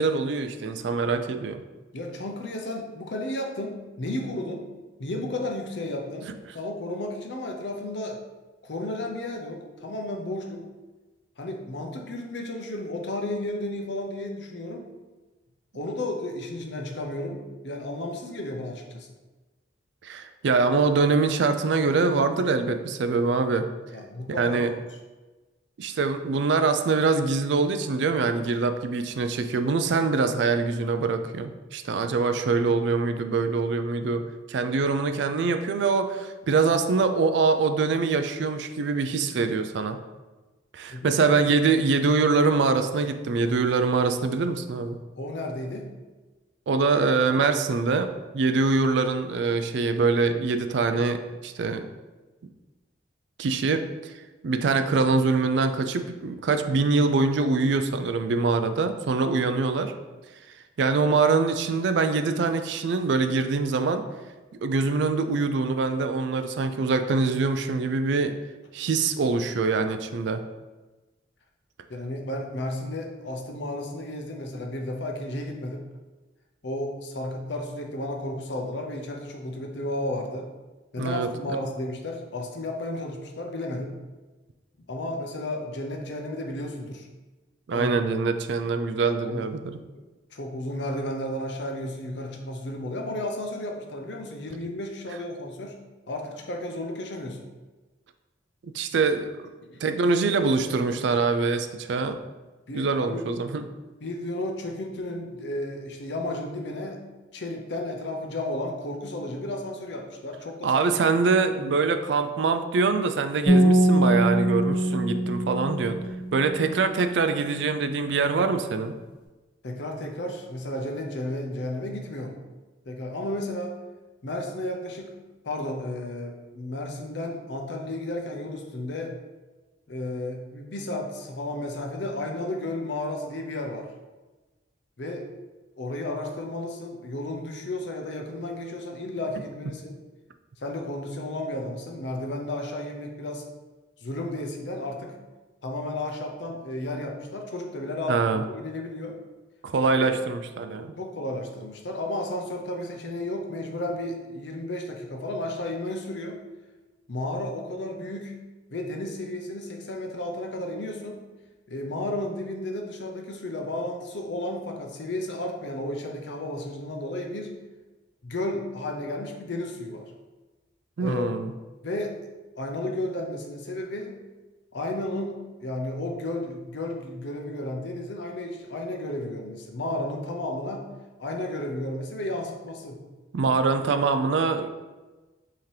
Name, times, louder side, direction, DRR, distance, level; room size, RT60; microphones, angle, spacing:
voice 1, 0.0-1.6 20.0-23.7 24.3-24.7 25.8-34.2 34.5-40.0 40.7-45.0 46.7-51.8 53.4-54.1 54.4-59.9 60.8-64.0 64.6-68.4 68.7-70.4 81.0-81.3 87.7-89.8 98.7-99.3 99.8-102.2 102.7-103.6 110.6-116.0 116.3-118.9 148.1-148.4 149.6-150.9 171.0-171.5 183.3-184.7, right 4 dB, 70° right, 8 dB, 0.4 m, -24 dB
voice 2, 1.9-4.7 5.0-8.2 8.6-10.7 11.4-14.9 15.7-19.1 23.9-24.8 40.9-41.3 45.2-45.9 71.9-75.9 76.6-80.5 80.9-84.0 84.9-87.1 87.7-87.9 89.2-89.5 89.9-90.0 90.3-95.8 96.1-97.4 99.6-99.8 102.7-103.3 104.0-107.0 107.3-111.0 111.5-111.8 116.4-116.5 119.6-122.4 122.8-123.8 124.2-125.1 125.4-129.1 129.9-133.9 135.0-135.3 135.8-140.0 140.6-143.5 144.0-145.2 145.6-149.2 150.0-150.1 151.0-156.4 157.1-158.3 158.7-161.2 161.7-167.5 168.2-170.1 171.0-171.3 171.8-172.1 172.6-174.2 174.7-180.9 181.2-183.0, left 1 dB, 65° left, 2 dB, 0.7 m, -33 dB
sound 1, 113.5-116.6, right 1 dB, 50° left, 1.3 m, -22 dB
5.7 x 2.9 x 3.3 m, 1.2 s
head